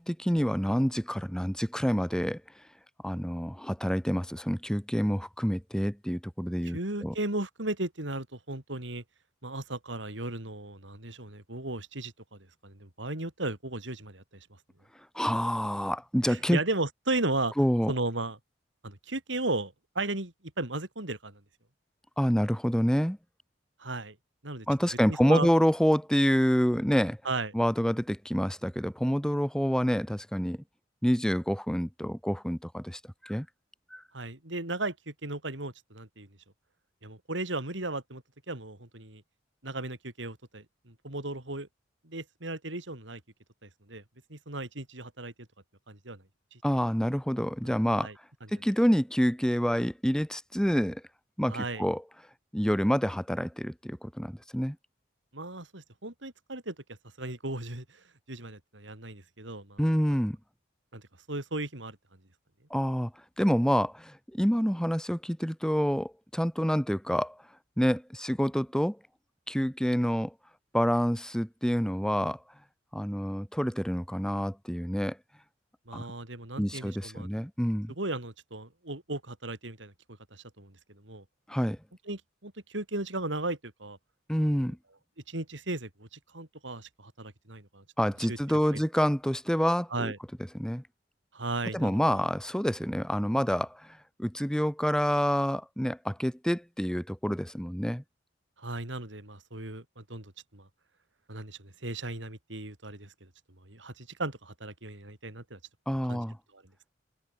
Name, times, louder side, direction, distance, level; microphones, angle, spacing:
voice 1, 0.0-2.4 3.0-7.1 15.1-16.6 17.6-17.9 22.2-23.2 24.7-27.2 27.5-30.6 31.0-33.5 33.9-34.0 46.6-48.1 48.5-51.0 51.4-52.0 52.5-54.8 59.8-60.4 62.7-63.1 63.4-67.4 67.8-69.0 69.5-70.3 70.7-72.4 72.9-75.2 75.9-76.0 76.6-77.9 81.5-81.8 84.3-84.8 88.0-90.1 90.5-90.8 91.7-93.8 94.2-98.0 105.9-106.4, equal, 5° left, 3.2 m, -27 dB
voice 2, 6.7-9.0 9.4-14.2 16.3-17.5 17.9-18.4 18.8-21.4 23.8-24.1 24.4-24.7 25.1-25.5 27.2-27.5 34.1-36.3 37.0-39.2 39.6-41.7 42.0-43.2 43.6-44.0 44.3-45.3 45.9-46.2 46.5-46.6 48.0-48.1 51.5-51.8 55.3-56.7 57.2-57.8 58.3-59.8 60.9-61.0 61.3-62.0 75.9-77.3 78.0-79.9 80.3-80.7 81.0-81.2 82.1-84.0 85.3-86.1 86.3-87.8 88.3-88.8 89.9-90.2 91.3-92.2 98.6-100.7 101.3-103.1 103.7-105.6 106.1-106.2 106.5-106.6, right 2 dB, 75° right, 4.3 m, -35 dB
head